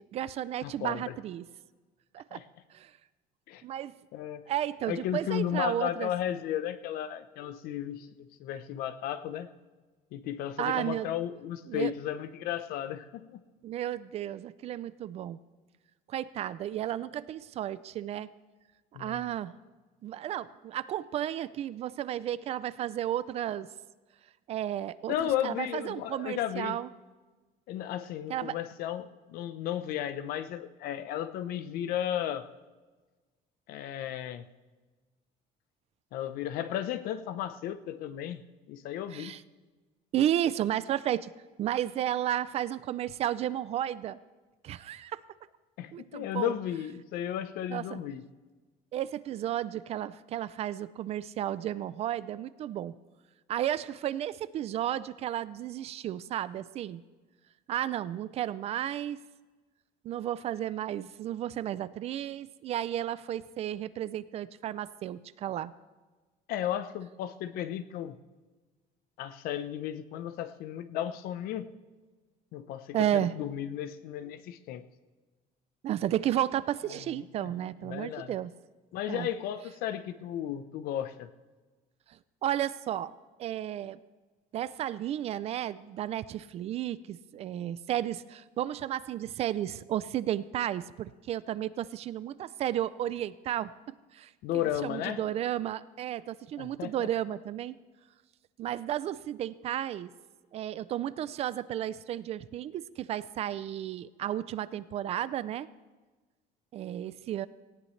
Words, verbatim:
Garçonete barra atriz. Mas, é, então, é depois vai entrar outras... aquela resenha, né? Que ela, que ela se, se veste de macaco, né? E tipo, ela só ah, tem que mostrar meu... os peitos, meu... é muito engraçado. Meu Deus, aquilo é muito bom. Coitada, e ela nunca tem sorte, né? Hum. Ah, não, acompanha que você vai ver que ela vai fazer outras... É, outros, não, ela vi, vai fazer um comercial. Assim, no comercial vai... não, não vi ainda, mas é, ela também vira... É, ela vira representante farmacêutica também. Isso aí eu vi. Isso, mais pra frente. Mas ela faz um comercial de hemorroida. Muito bom. Eu não vi. Isso aí eu acho que eu Nossa, não vi. Esse episódio que ela, que ela faz o comercial de hemorroida é muito bom. Aí eu acho que foi nesse episódio que ela desistiu, sabe? Assim, ah, não, não quero mais... Não vou fazer mais, não vou ser mais atriz. E aí ela foi ser representante farmacêutica lá. É, eu acho que eu posso ter perdido, que eu, a série de vez em quando você assistindo muito, dá um soninho. Eu posso ser que é. eu tenha dormido nesse, nesses tempos. Não, você tem que voltar para assistir então, né? Pelo Verdade. amor de Deus. Mas é. e aí, qual outra série que tu, tu gosta? Olha só, é... dessa linha, né, da Netflix, é, séries, vamos chamar assim de séries ocidentais, porque eu também estou assistindo muita série oriental, dorama, que eles chamam né? de dorama, é, estou assistindo muito dorama também, mas das ocidentais, é, eu estou muito ansiosa pela Stranger Things, que vai sair a última temporada, né, é, esse ano,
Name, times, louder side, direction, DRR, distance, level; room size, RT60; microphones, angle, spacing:
voice 1, 0.1-1.4 2.1-2.4 2.7-2.9 3.6-3.9 4.5-6.1 10.6-11.1 11.7-11.9 13.6-15.4 16.1-18.3 19.0-19.5 20.0-23.7 24.5-26.9 28.3-28.6 39.1-39.4 40.1-41.3 41.6-44.2 44.6-45.2 45.9-46.5 47.7-48.0 48.9-52.9 53.5-57.0 57.7-59.2 60.0-65.7 72.9-73.3 75.8-78.5 79.1-79.3 82.4-83.1 83.4-84.0 84.5-93.7 94.1-97.8 98.6-100.1 100.5-105.7 106.7-107.5, right 11 dB, 40° right, 17 dB, 0.4 m, -33 dB
voice 2, 0.6-1.1 2.3-2.5 3.5-3.6 4.1-4.4 4.9-9.5 10.1-13.4 18.9-19.3 25.1-26.8 27.7-32.5 33.7-34.5 36.1-38.4 38.7-39.4 45.8-48.3 66.5-68.2 69.2-71.7 72.5-74.9 76.9-77.0 77.4-77.5 77.8-78.3 78.9-81.3 94.4-95.2 96.6-97.1, left 11 dB, 65° left, 12 dB, 0.8 m, -34 dB
18.5 x 17.5 x 3.2 m, 1.3 s
cardioid pair, 170°, 17 cm